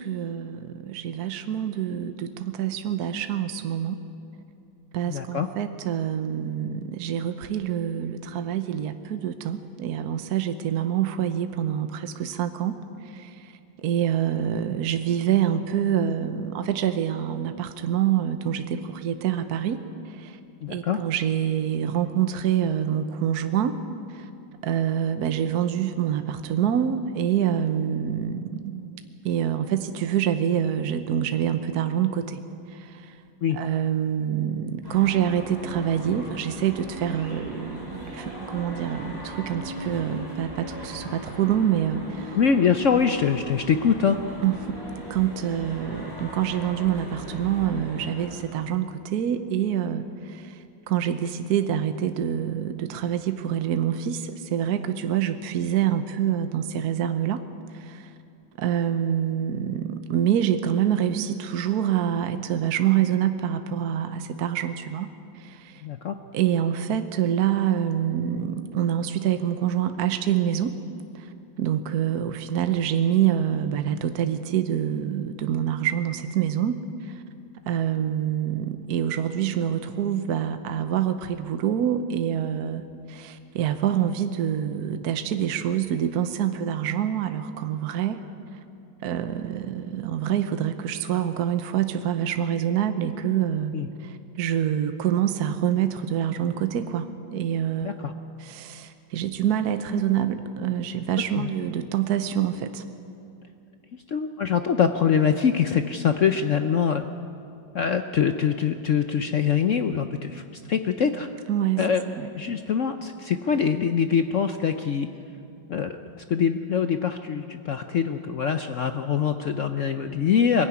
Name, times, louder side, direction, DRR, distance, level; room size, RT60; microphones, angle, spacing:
voice 1, 0.0-4.0 4.9-13.5 13.8-20.4 20.7-23.8 24.1-24.3 24.6-32.4 32.7-33.1 33.5-42.4 44.4-44.8 45.1-57.4 57.7-58.1 58.6-65.8 66.3-70.7 71.1-76.8 77.0-77.2 77.7-88.2 89.0-98.0 98.4-102.8 111.5-112.3, right 9 dB, 60° right, 9 dB, 1.2 m, -26 dB
voice 2, 5.0-5.5 20.6-21.0 33.4-33.6 42.3-44.2 65.8-66.2 93.7-93.9 97.8-98.1 101.4-101.5 104.1-107.1 107.7-111.3 111.8-112.0 112.3-115.1 115.7-120.7, left 7 dB, 65° left, 8 dB, 0.8 m, -24 dB
sound 1, 34.8-48.6, equal, 10° right, 7.6 m, -38 dB
21.5 x 16.0 x 9.6 m, 2.6 s
omnidirectional pair, 2.1 m